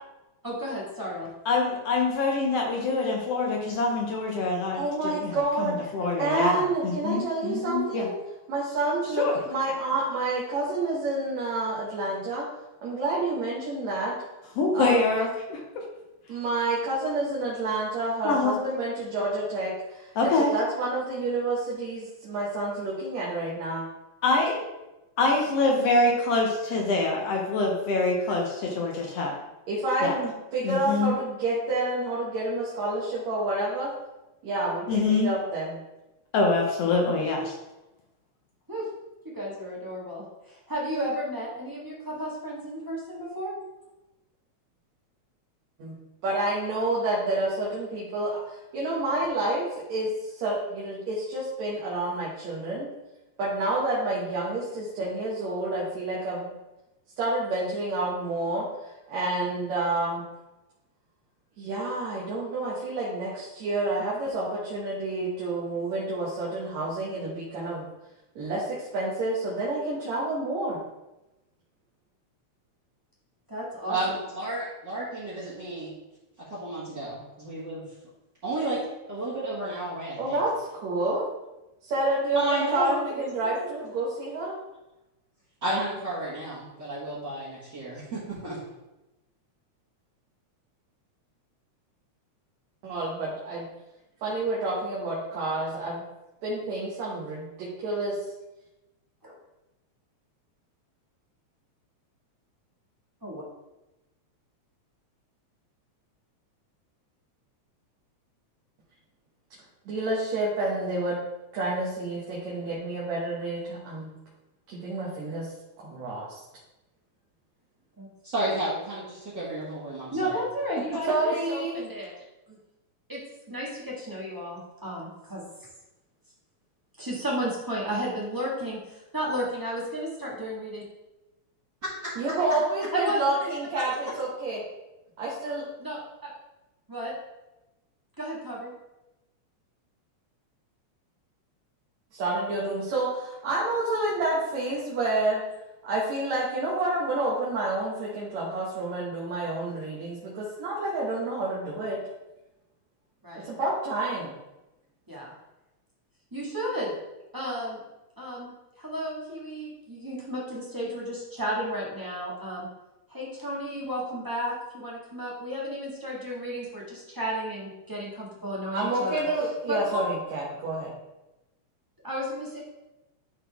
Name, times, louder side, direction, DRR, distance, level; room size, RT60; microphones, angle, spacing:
voice 1, 0.4-1.3 37.0-37.1 38.7-38.9 39.3-43.5 73.5-74.0 99.2-99.3 103.2-103.4 118.0-118.1 118.5-118.6 120.1-122.1 122.5-122.6 123.1-123.2 123.5-125.4 127.0-130.8 132.9-133.2 135.8-136.3 136.9-137.1 138.2-138.7 153.2-153.5 155.1-155.3 156.3-156.9 157.3-157.8 158.2-162.7 163.1-169.2 169.7-170.0 172.0-172.6, equal, 10° right, -5 dB, 1.0 m, -33 dB
voice 2, 1.5-8.1 9.2-9.3 14.6-15.8 18.2-18.6 20.2-20.5 24.2-24.6 25.2-29.4 30.0-30.1 30.6-31.1 34.9-35.3 36.3-37.5, left 3 dB, 65° left, 0 dB, 1.8 m, -25 dB
voice 3, 4.7-5.9 6.2-8.2 8.5-12.5 12.8-14.2 14.7-15.0 16.3-23.9 29.7-33.9 34.4-35.8 45.8-45.9 46.2-52.9 53.4-56.5 57.2-58.6 59.1-60.2 61.6-67.9 68.4-70.8 80.2-81.3 81.8-84.5 92.8-93.7 94.2-96.0 96.4-98.2 109.9-111.2 111.5-114.1 114.7-115.5 115.9-116.4 121.1-121.8 132.2-134.6 135.2-135.6 142.1-145.4 145.8-152.0 153.3-154.3 168.7-170.9, right 2 dB, 70° right, -6 dB, 2.7 m, -29 dB
voice 4, 73.9-75.9 76.5-77.8 78.4-78.8 79.1-80.4 82.3-83.0 83.4-83.7 85.6-88.6 118.2-120.4 131.8-131.9, right 1 dB, 40° right, -10 dB, 2.1 m, -32 dB
11.5 x 4.1 x 3.5 m, 0.98 s
omnidirectional pair, 3.3 m